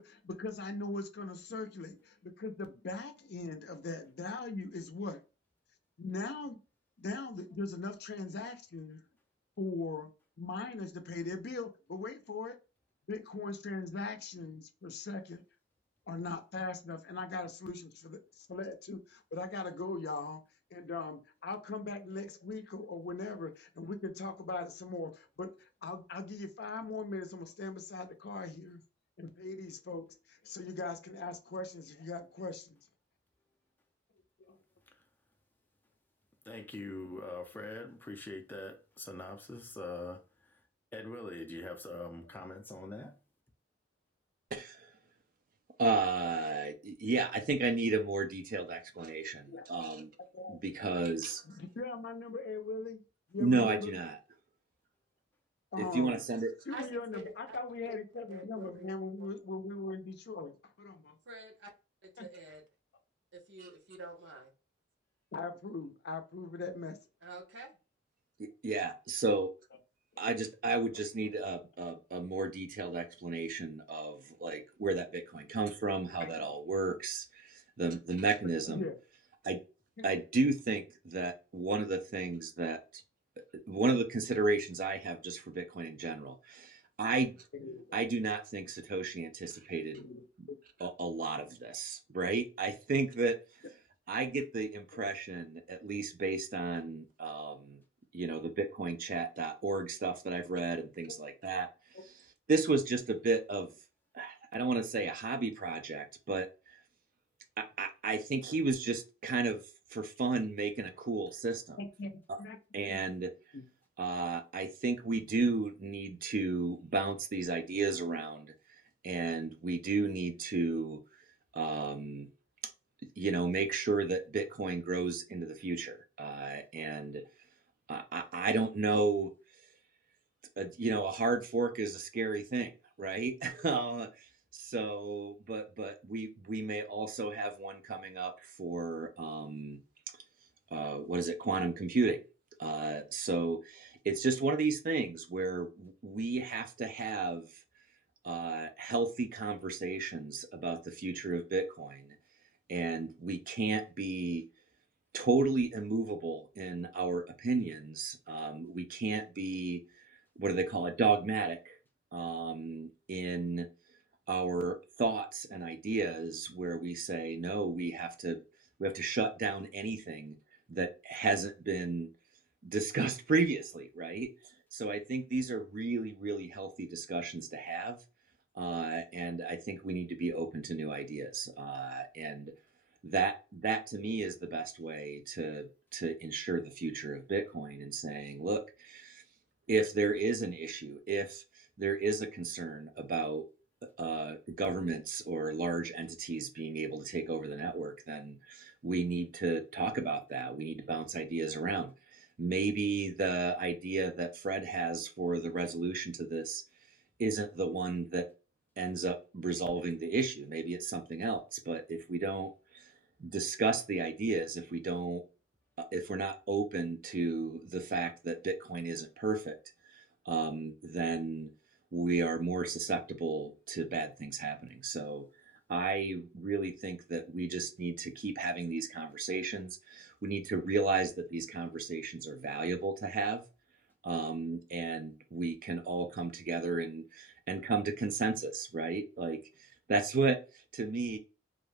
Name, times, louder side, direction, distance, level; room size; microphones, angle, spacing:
voice 1, 0.0-5.2 6.0-6.6 7.0-9.0 9.6-10.1 10.4-12.6 13.1-15.4 16.1-20.4 20.7-28.8 29.2-32.8 34.5-34.6 49.5-49.7 50.3-50.6 51.4-53.0 53.3-54.0 55.7-56.2 56.7-61.2 62.2-62.3 65.3-67.0 70.9-71.0 76.2-76.5 78.6-79.0 80.0-80.1 87.5-88.0 90.0-90.6 91.2-91.4 111.8-113.0 113.5-113.7, left 3 dB, 60° left, 0.5 m, -40 dB
voice 2, 36.4-40.6 40.9-43.2, left 2 dB, 10° left, 0.5 m, -44 dB
voice 3, 44.5-44.9 45.8-50.1 50.5-51.4 53.4-54.2 55.8-56.5 68.6-69.5 70.2-78.9 79.4-79.6 80.0-82.8 83.7-87.3 87.9-90.1 90.4-90.5 90.8-93.4 94.1-97.8 98.1-101.7 102.5-103.7 104.1-106.8 107.6-109.6 109.9-111.8 112.3-112.4 112.7-113.3 114.0-118.5 119.0-121.0 121.5-122.3 123.0-127.2 127.9-129.3 130.6-132.7 133.0-134.3 134.5-138.3 138.6-139.8 140.7-142.2 142.6-147.5 148.2-152.2 152.7-154.4 155.1-159.8 160.4-161.8 162.1-163.7 164.3-168.4 168.8-170.4 170.7-172.1 172.6-174.3 174.7-178.0 178.5-182.5 183.0-189.2 189.7-191.4 191.8-193.4 194.0-206.6 207.2-208.2 208.8-212.5 213.2-215.2 215.8-219.5 219.9-220.0 220.3-221.5 221.9-225.2 225.7-233.4 234.0-239.4 239.9-240.4 240.7-241.2, right 3 dB, 50° right, 0.4 m, -33 dB
voice 4, 57.1-57.9 58.3-58.9 61.3-61.7 62.0-62.6 63.3-64.5 67.2-67.8, right 2 dB, 75° right, 0.9 m, -47 dB
2.4 x 2.2 x 3.2 m
head